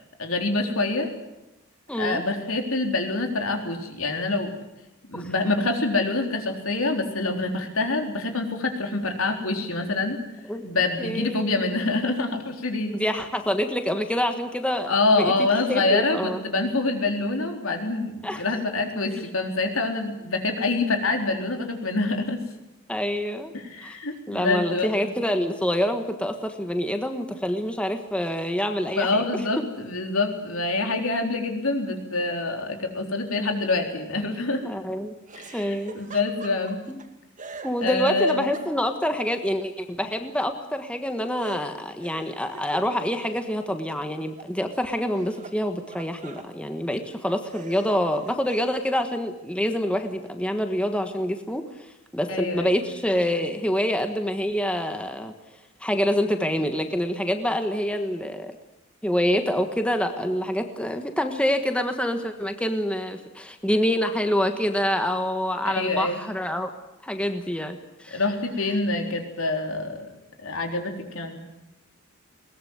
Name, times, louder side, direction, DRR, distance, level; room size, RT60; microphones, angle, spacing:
voice 1, 0.2-1.1 2.0-4.5 5.1-10.2 10.6-12.9 14.9-22.4 23.5-24.9 29.0-34.7 35.4-36.8 37.8-38.5 52.3-52.8 65.6-66.2 68.1-70.1 70.4-71.4, left 3 dB, 75° left, 4 dB, 4.0 m, -26 dB
voice 2, 1.9-2.2 5.1-5.3 10.5-11.6 12.9-15.3 15.7-16.4 18.2-18.4 22.9-23.5 23.8-24.0 24.3-29.4 34.6-35.1 35.5-36.0 36.9-37.0 37.6-51.9 52.1-55.3 55.8-58.5 59.0-66.7 67.0-68.2, equal, 5° left, 6 dB, 1.4 m, -26 dB
Laughter, 35.3-37.1 37.4-39.0 41.4-44.5 44.8-46.5 47.1-47.2 47.5-48.9, right 3 dB, 40° right, 2.2 m, -43 dB
21.5 x 19.5 x 9.4 m, 0.94 s
head